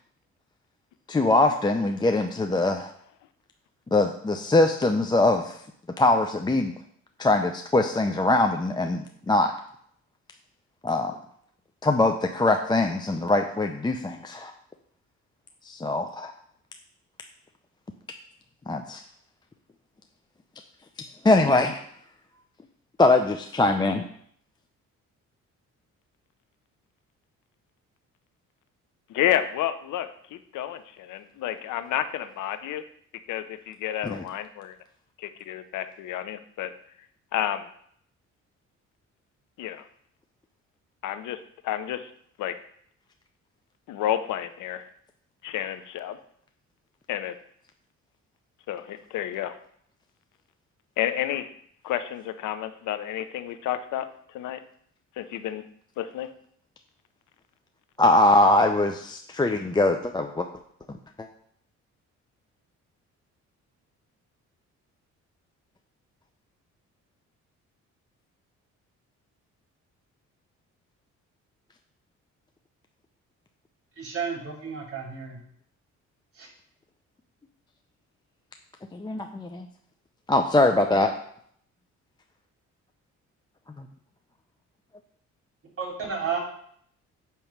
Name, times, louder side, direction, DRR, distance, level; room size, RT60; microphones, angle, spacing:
voice 1, 1.1-2.9 3.9-5.6 6.0-6.7 7.2-9.5 10.8-11.1 11.8-14.5 15.6-16.3 18.7-19.0 21.2-21.8 23.0-24.0 34.0-34.2 58.0-60.5 60.9-61.3 78.9-79.7 80.3-81.1 83.8-83.9, left 2 dB, 15° left, 4 dB, 0.5 m, -22 dB
voice 2, 29.1-32.8 33.3-34.8 35.2-36.7 37.3-37.6 39.6-39.8 41.0-42.1 42.4-42.5 43.9-44.9 45.4-46.2 47.1-47.3 48.7-49.6 51.0-51.5 51.8-54.1 54.3-54.6 55.2-55.6 56.0-56.3, left 11 dB, 85° left, 10 dB, 0.7 m, -30 dB
voice 3, 74.0-75.4 76.3-76.5 85.8-86.4, right 6 dB, 50° right, -1 dB, 2.9 m, -32 dB
8.7 x 3.1 x 5.9 m, 0.65 s
cardioid pair, 90°, 30 cm